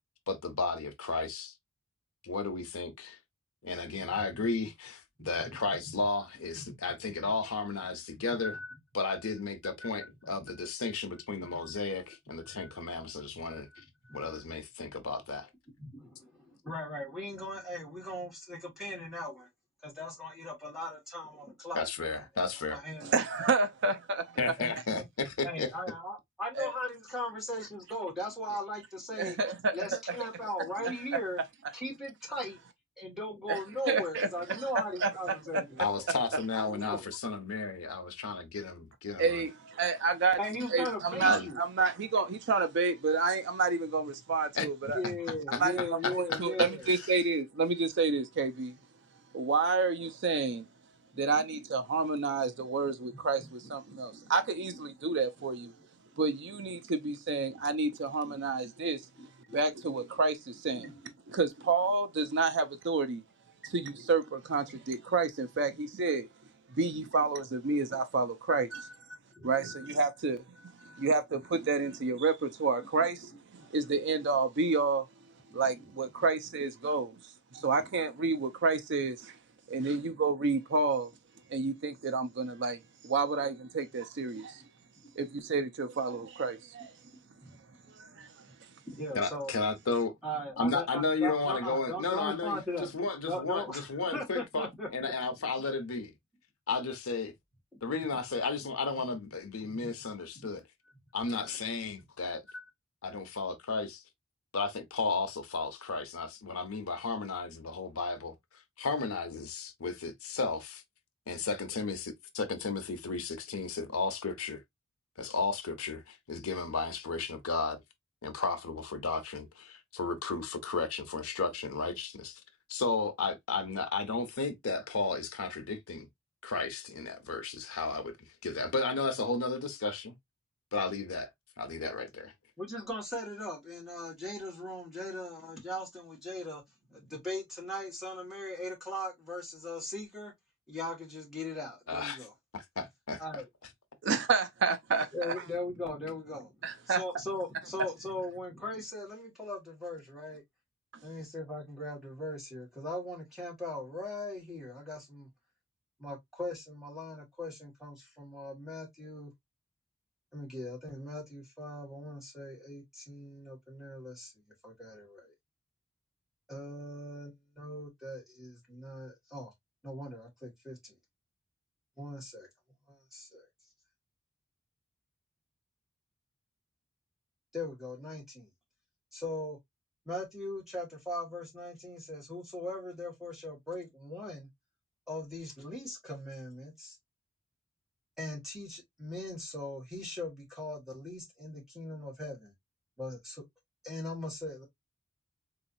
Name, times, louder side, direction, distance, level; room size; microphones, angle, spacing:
voice 1, 0.3-1.5 2.2-3.2 3.6-8.6 8.9-13.7 14.1-15.5 21.7-22.8 24.4-25.7 35.8-39.4 41.2-41.5 44.5-44.7 45.0-45.1 45.5-45.6 46.0-47.1 89.1-90.1 90.6-96.1 96.7-97.3 97.8-100.6 101.1-102.4 103.0-104.0 104.5-108.3 108.8-110.8 111.3-114.6 115.2-117.8 118.2-122.4 122.7-126.1 126.4-130.1 130.7-131.3 131.6-132.3 141.9-142.2 142.5-143.4, left 4 dB, 90° left, 0.8 m, -33 dB
voice 2, 5.2-5.5 5.9-6.0 6.6-6.8 8.4-8.7 9.8-9.9 10.6-10.7 11.6-11.7 12.5-12.7 13.5-14.5 15.8-19.5 19.8-21.8 22.7-23.2 24.4-25.1 25.4-29.4 29.7-31.4 31.7-32.6 33.0-36.0 36.5-37.1 40.4-41.6 44.9-46.9 51.1-51.4 53.4-54.3 54.6-54.7 59.5-59.6 60.8-61.0 63.6-63.7 68.5-68.9 69.3-69.9 70.6-71.1 71.7-71.8 72.8-72.9 73.6-73.7 75.5-75.6 77.6-77.7 81.6-81.9 87.4-87.6 88.9-89.5 90.2-92.9 93.3-93.9 94.1-95.1 99.7-99.9 100.4-100.5 101.4-101.5 102.5-102.6 132.6-136.6 136.9-140.3 140.7-142.3 143.2-143.5 145.1-150.4 151.0-155.3 156.0-159.3 160.3-164.3 164.6-165.3 166.5-169.5 169.8-170.9 172.0-172.5 172.9-173.5 177.5-178.5 179.1-179.6 180.1-184.5 185.1-187.0 188.2-192.5 193.0-193.4 193.8-194.6, left 1 dB, ahead, 1.8 m, -39 dB
voice 3, 23.0-24.5 26.6-26.7 29.2-29.9 33.5-33.6 33.9-34.3 35.0-35.6 39.2-40.4 40.7-45.0 45.6-48.8 49.3-50.6 51.2-55.7 56.2-59.0 59.5-60.9 61.3-63.2 63.7-66.3 66.7-68.8 69.4-70.4 71.0-75.0 75.5-77.2 77.5-79.4 79.7-81.1 81.5-84.6 85.2-86.9 88.0-88.3 144.0-145.3 146.6-147.0, right 4 dB, 55° right, 0.5 m, -29 dB
3.9 x 2.8 x 2.6 m
head